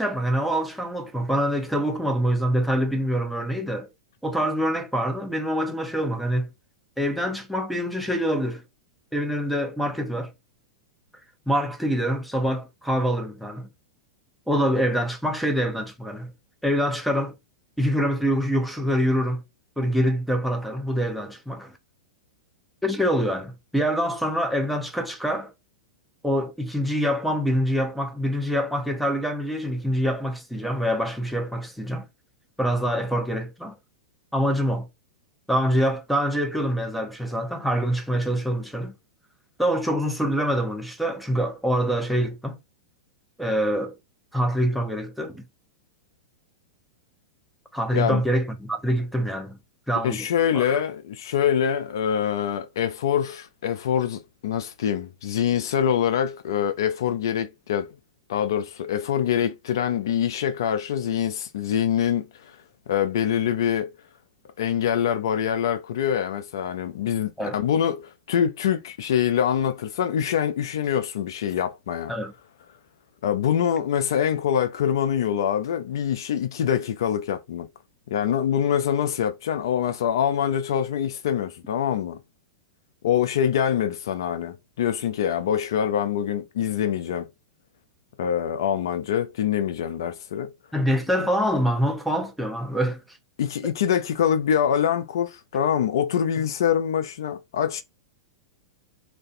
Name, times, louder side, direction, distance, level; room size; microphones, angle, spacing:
voice 1, 0.0-3.9 4.2-6.5 7.0-8.6 9.1-10.3 11.5-13.7 14.5-16.3 16.6-17.3 17.8-19.4 19.8-21.8 22.8-25.5 26.2-32.1 32.6-33.8 34.3-34.9 35.5-38.9 39.6-42.6 43.4-44.0 44.3-45.4 47.7-49.6 49.9-50.3 50.5-50.8 67.4-67.6 72.1-72.3 90.7-93.2, equal, ahead, 0.6 m, -25 dB
voice 2, 50.0-57.9 58.3-62.5 62.9-63.9 64.6-72.1 73.2-77.7 78.1-82.2 83.0-87.3 88.2-90.5 93.4-97.8, left 9 dB, 70° left, 0.3 m, -24 dB
2.4 x 2.2 x 2.5 m
hypercardioid pair, 105°, 2 cm